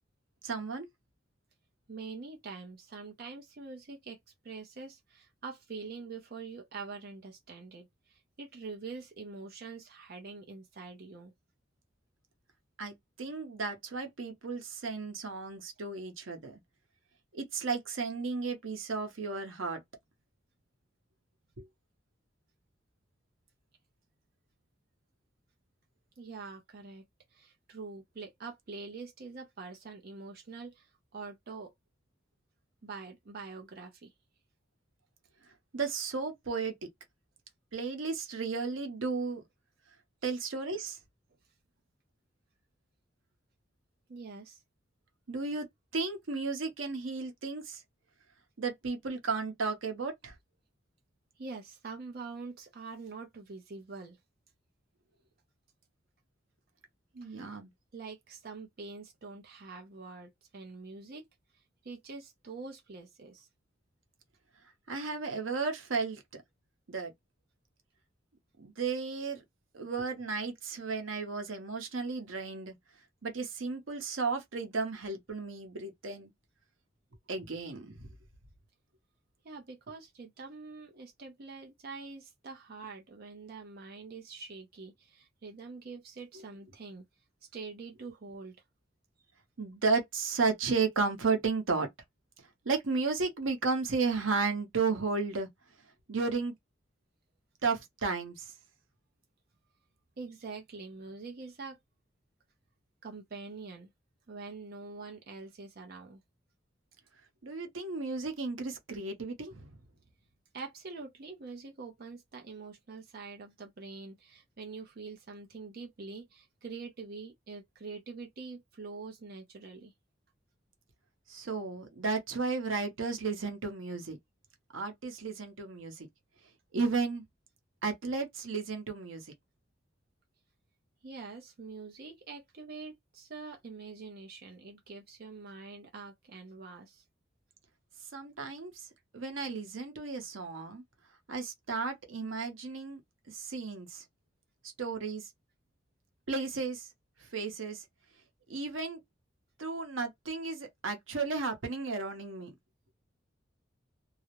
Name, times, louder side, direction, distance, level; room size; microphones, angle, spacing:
voice 1, 0.4-0.9 12.8-16.6 17.3-19.8 21.6-21.7 35.7-36.8 37.7-39.4 40.2-41.0 45.3-45.7 45.9-47.8 48.6-50.3 57.1-57.7 64.9-66.4 66.9-67.1 68.6-69.4 69.7-72.7 73.2-76.3 77.3-78.1 89.6-91.9 92.6-95.5 96.1-96.5 97.6-98.5 107.4-109.8 121.3-124.2 124.7-126.1 126.7-127.2 127.8-129.3 138.1-138.9 139.1-140.8 141.3-143.0 143.3-144.0 144.6-145.3 146.3-146.9 147.3-147.8 148.5-149.0 149.6-152.5, right 4 dB, 85° right, 0.8 m, -34 dB
voice 2, 1.9-4.2 4.4-11.3 26.2-27.0 27.3-31.7 32.8-34.1 44.1-44.6 51.4-54.2 57.2-57.6 57.9-61.3 61.5-63.5 79.4-87.1 87.5-88.6 100.2-101.8 103.0-103.9 104.3-106.2 110.5-119.9 131.0-137.0, right 4 dB, 50° right, 0.5 m, -45 dB
2.3 x 2.0 x 2.9 m
head